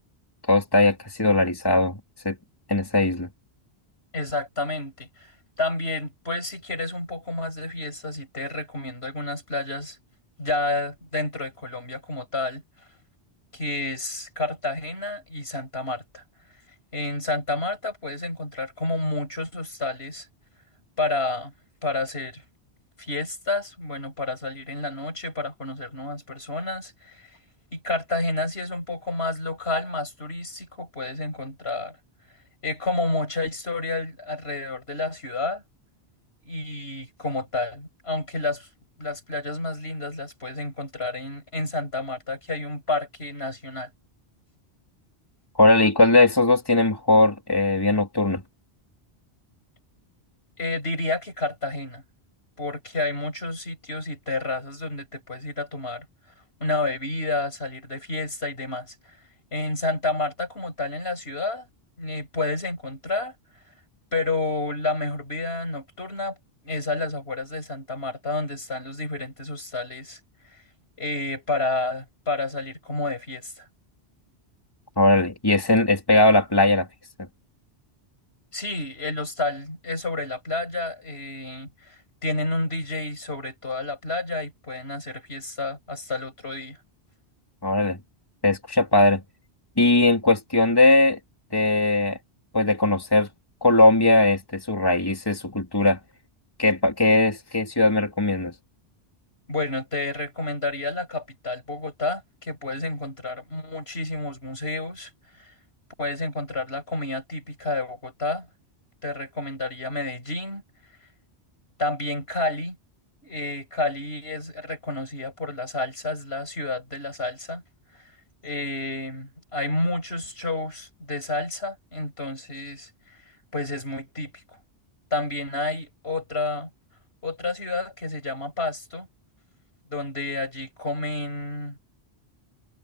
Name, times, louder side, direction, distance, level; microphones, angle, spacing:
voice 1, 0.5-2.0 2.2-2.3 2.7-3.3 45.6-48.4 75.0-76.9 87.6-88.0 88.4-89.2 89.8-91.2 91.5-92.2 92.5-93.3 93.6-96.0 96.6-98.5, left 2 dB, 20° left, 2.7 m, -19 dB
voice 2, 4.1-5.3 5.6-10.0 10.4-12.6 13.5-16.2 16.9-20.3 21.0-21.5 21.8-22.4 23.0-27.3 27.7-32.0 32.6-35.6 36.5-38.7 39.0-43.9 50.6-52.0 52.6-56.1 56.6-59.0 59.5-61.7 62.0-63.3 64.1-66.4 66.6-70.2 71.0-73.7 78.5-86.8 99.5-105.1 105.4-105.5 106.0-108.5 109.0-110.6 111.8-112.8 113.2-117.6 118.4-123.2 123.5-124.3 125.1-126.7 127.2-129.1 129.9-131.8, left 2 dB, 70° left, 5.6 m, -30 dB
omnidirectional pair, 1.1 m